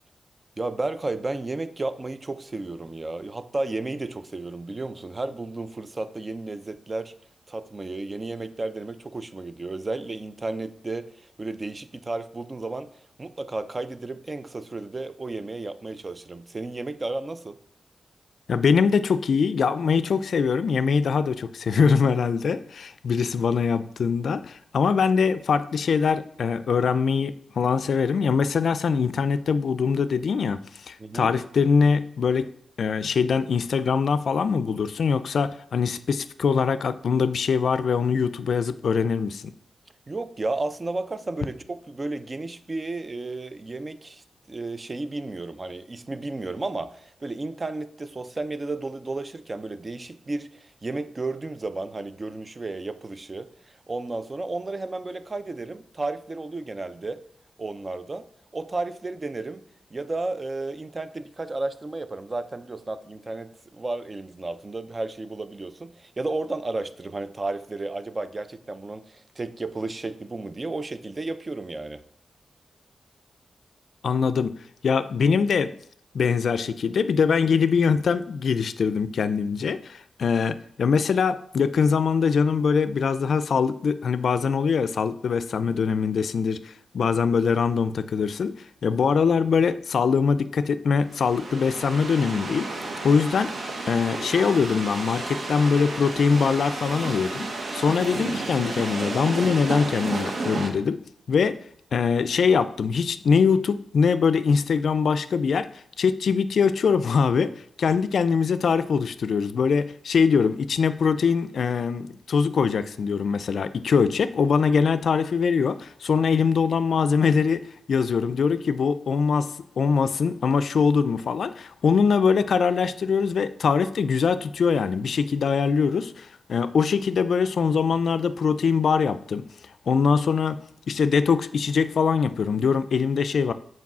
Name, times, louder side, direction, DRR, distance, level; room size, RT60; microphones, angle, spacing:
voice 1, 0.6-7.1 7.5-12.9 13.2-17.6 31.0-31.4 40.1-57.2 57.6-58.2 58.5-59.6 59.9-72.0, right 2 dB, 35° right, 12 dB, 0.5 m, -33 dB
voice 2, 18.5-30.6 30.9-32.5 32.8-39.5 74.0-74.6 74.8-75.7 76.1-88.6 88.8-92.7 93.0-93.5 93.9-97.4 97.7-101.0 101.3-101.6 101.9-105.7 106.0-107.5 107.8-129.5 129.9-130.6 130.9-133.5, left 5 dB, 75° left, 13 dB, 0.3 m, -23 dB
Chantier-Amb, 91.0-100.7, right 2 dB, 65° right, 1.1 m, -32 dB
5.9 x 4.5 x 6.0 m, 0.67 s
cardioid pair, 65°, 0 cm